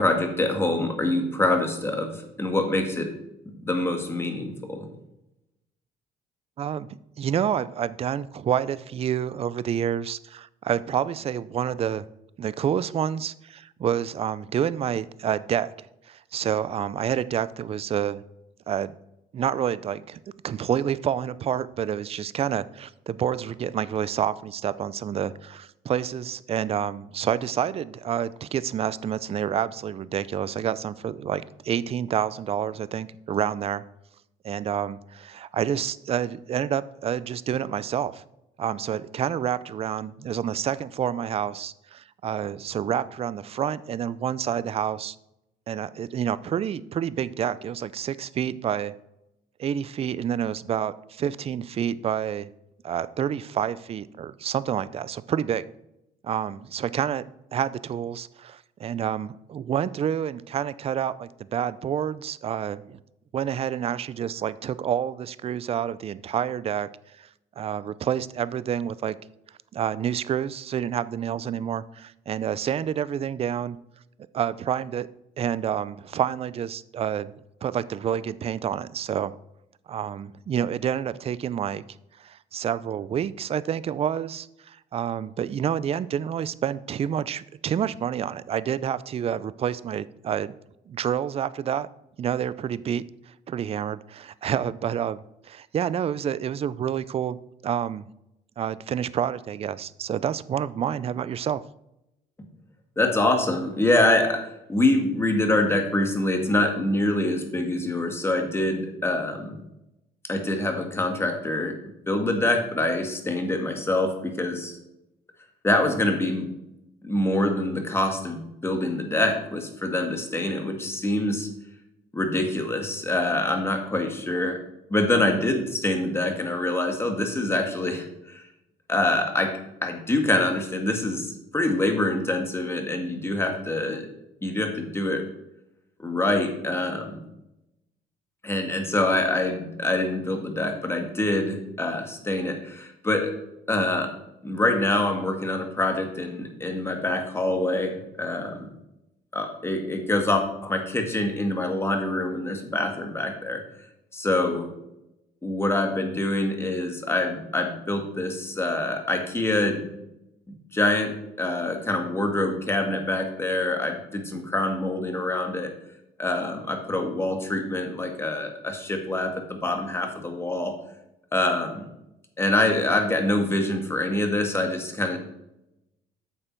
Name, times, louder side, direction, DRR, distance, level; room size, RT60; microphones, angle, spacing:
voice 1, 0.0-3.1 3.6-4.9 103.0-109.6 110.3-111.8 112.1-114.8 115.6-116.5 117.0-121.5 122.1-124.6 124.9-128.5 128.9-134.1 134.4-135.2 136.0-137.2 138.4-143.4 143.7-144.2 144.4-148.7 149.3-153.6 154.1-154.7 155.4-159.9 160.7-165.7 166.2-170.7 171.3-171.9 172.4-175.2, left 2 dB, 15° left, 4 dB, 1.6 m, -25 dB
voice 2, 6.6-6.9 7.2-12.1 12.4-15.7 16.1-18.2 18.7-18.9 19.3-33.8 34.4-38.2 38.6-45.2 45.7-48.9 49.6-52.5 52.8-55.7 56.2-57.2 57.5-63.0 63.3-66.9 67.2-67.3 67.6-69.2 69.7-73.8 74.3-75.1 75.4-77.3 77.6-79.3 79.9-81.8 82.2-90.5 90.9-91.9 92.2-97.4 97.6-98.1 98.6-101.6, right 9 dB, 35° right, 17 dB, 0.4 m, -28 dB
8.8 x 6.7 x 4.5 m, 0.87 s
cardioid pair, 110°, 17 cm